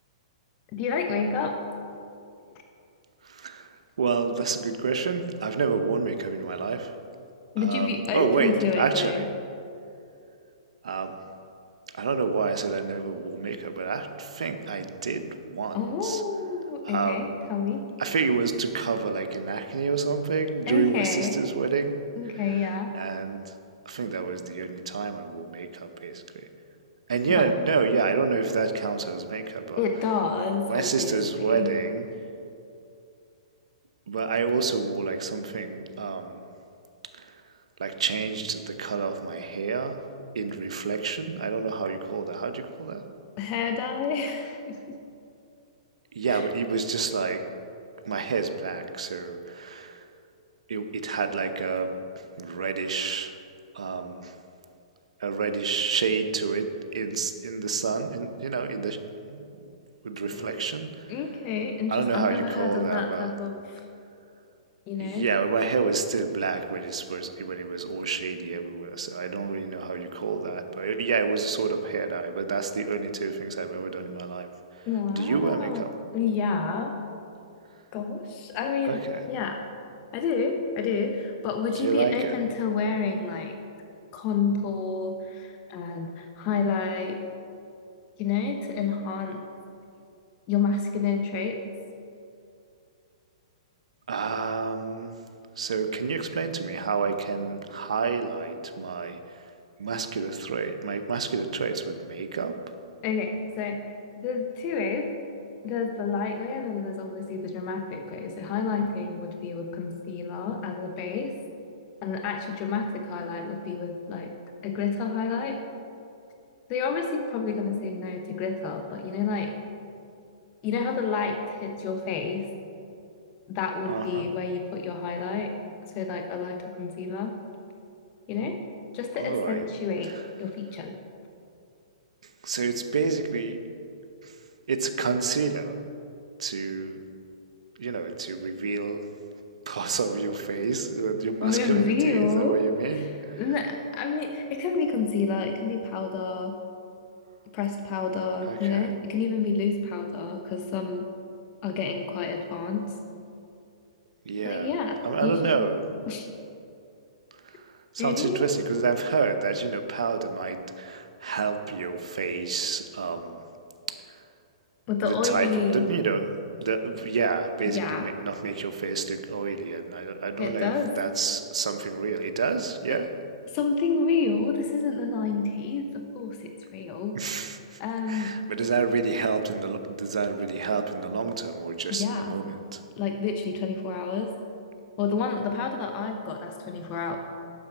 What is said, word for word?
Do you like makeup? Well, that's a good question. I've never worn makeup in my life. Would you be Um, oh open to wait, it actually, though? um, I don't know why I said I never wore makeup, but I think I did once. Oh, okay. Tell me. I think it was to cover like an acne or something during my sister's Okay. wedding, Okay, yeah. and I think that was the only time I wore makeup basically. And yeah, But no, yeah, I don't know if that counts as makeup, but it does, my sister's obviously. wedding, but I also wore like something, um, like changed the color of my hair in reflection. I don't know how you call that. How do you call that? Hair dye? Yeah, but it was just like my hair's black, so it, it had like a reddish, um, a reddish shade to it. It's in the sun, in, you know, in the with reflection. Okay, I don't know interesting. how I've you never heard call of that, that type but of, you know? yeah, my hair was still black when it was when it was all shady everywhere. So I don't really know how you call that, but it, yeah, it was a sort of hair dye. But that's the only two things I've ever done in my life. Do you wear makeup? Wow. Yeah. Gosh. I mean, Okay. yeah. I do. I do. But would Do you you be like open it? to wearing like contour and highlight, you know, to enhance your masculine traits? Um, so can you explain to me how I can highlight my muscular trait, my muscular traits with makeup? Okay, so there's two ways. There's the light way and then there's obviously the dramatic way. So highlighting would be with concealer as the base, and the actual dramatic highlight would be with like a glitter highlight. So you're obviously probably gonna say no to glitter, but you know, like you know how the light hits your face, that would Uh-huh. be where you put your highlight. So like a lighter concealer, you know, just to All right. accentuate your features. So it's basically it's a concealer to, you know, to reveal parts of your face, uh, your masculinity. Is that what you Reveal? mean? No, I mean, it can be concealer, it can be powder, pressed powder, you know, Okay. it can even be loose powder because some are getting quite advanced. But Yeah. yeah, I, I you don't know. should. Sounds Really? interesting because I've heard that, you know, powder might help your face, um, With the the type, the, you oily, know, the, yeah, basically yeah, make, not make your face look oily. And I don't, I don't it know if does. that's something real. It does, yeah? Something real. This isn't the nineties. Of course it's real. Um, But does that really help in the, lo- does that really help in the long term or just in the yeah, moment? like literally twenty-four hours. Well, the one, the powder that I've got, that's twenty-four hours.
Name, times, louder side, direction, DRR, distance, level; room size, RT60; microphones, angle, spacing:
voice 1, 0.7-1.6 7.5-9.2 15.7-17.9 20.7-21.4 22.2-23.0 27.3-27.5 29.8-31.2 31.5-31.8 43.4-45.0 46.3-46.4 60.3-60.6 61.1-63.8 64.9-65.3 74.8-75.8 76.1-76.9 77.9-79.0 79.3-79.6 80.1-83.5 84.1-87.2 88.2-89.5 90.5-91.6 103.0-103.9 104.2-105.1 105.6-111.4 112.0-114.3 114.6-115.6 116.7-119.6 120.6-122.5 123.5-125.6 125.9-127.4 128.3-128.6 128.9-130.1 130.4-131.0 141.4-142.6 142.9-143.1 143.4-146.6 147.5-151.1 151.6-153.0 154.4-155.7 156.1-156.3 158.0-158.5 164.9-165.9 167.7-168.1 170.4-170.9 172.9-173.0 173.5-177.3 177.8-178.4 181.9-182.3 183.0-184.4 185.0-187.2, left 5 dB, 35° left, 4 dB, 0.8 m, -29 dB
voice 2, 3.2-7.0 7.6-9.3 10.8-11.2 11.9-16.2 16.8-17.3 18.0-22.0 22.2-22.7 22.9-23.6 23.8-26.5 27.1-29.8 30.7-32.1 34.1-36.4 37.1-37.4 37.8-40.1 40.3-43.0 46.1-47.4 48.0-50.1 50.7-53.4 53.7-54.4 55.2-59.0 59.3-59.5 60.0-61.2 61.9-63.3 65.0-74.9 75.1-75.9 78.8-79.3 81.7-82.3 94.1-95.2 95.6-99.5 99.8-102.6 123.9-124.3 129.1-129.7 130.0-130.3 132.4-133.6 134.2-134.4 134.7-135.8 136.4-137.0 137.8-139.1 139.7-143.4 148.5-148.9 154.2-154.7 155.0-155.8 157.3-163.4 164.1-164.2 165.0-173.1 177.1-177.8 178.1-182.8, right 5 dB, 80° right, 8 dB, 0.7 m, -29 dB
7.6 x 6.1 x 5.9 m, 2.6 s
hypercardioid pair, 130°, 3 cm